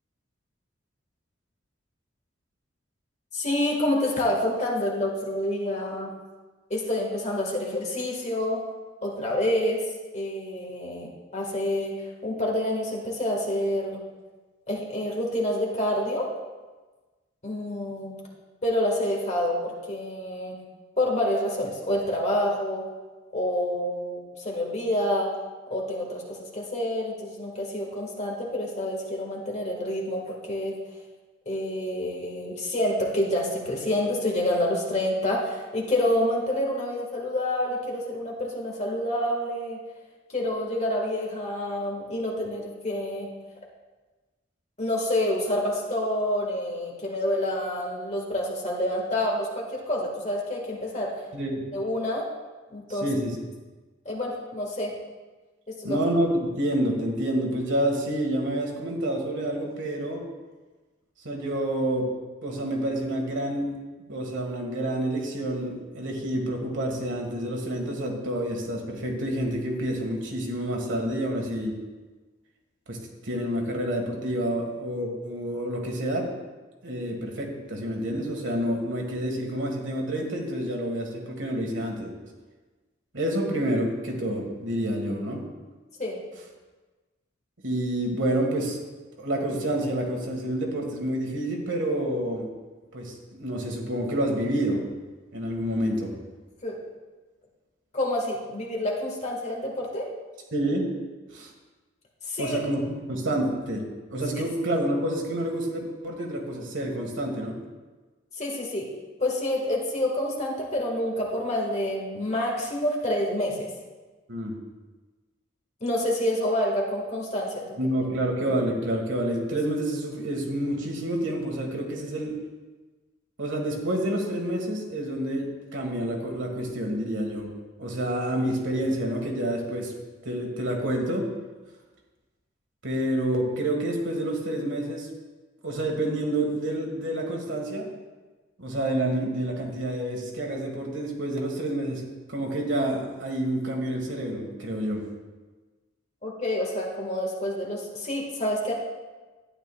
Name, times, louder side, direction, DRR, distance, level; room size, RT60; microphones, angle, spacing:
voice 1, 3.3-6.1 6.7-8.6 9.0-9.8 10.1-11.9 12.2-14.0 14.7-16.3 17.4-18.1 18.6-20.6 21.0-22.8 23.3-25.3 25.7-30.8 31.4-39.8 40.3-43.3 44.8-51.1 51.7-52.3 52.7-53.1 54.0-54.9 55.8-56.0 86.0-86.2 96.6-96.8 97.9-100.1 102.2-102.6 108.4-108.9 109.2-113.7 115.8-117.8 146.2-148.7, left 1 dB, 35° left, -1 dB, 1.6 m, -28 dB
voice 2, 51.3-51.7 52.9-53.4 55.8-60.2 61.2-62.1 62.4-63.7 64.0-71.8 72.9-76.3 76.8-82.1 83.1-85.4 87.6-88.8 89.2-92.5 92.9-94.8 95.3-96.1 100.5-100.8 101.3-101.5 102.4-103.8 104.1-107.6 114.3-114.6 117.8-122.4 123.4-127.5 127.8-129.9 130.2-131.3 132.8-135.1 135.6-137.9 138.6-142.0 142.3-145.0, right 1 dB, 70° right, 1 dB, 1.5 m, -28 dB
12.0 x 9.4 x 2.3 m, 1.3 s
head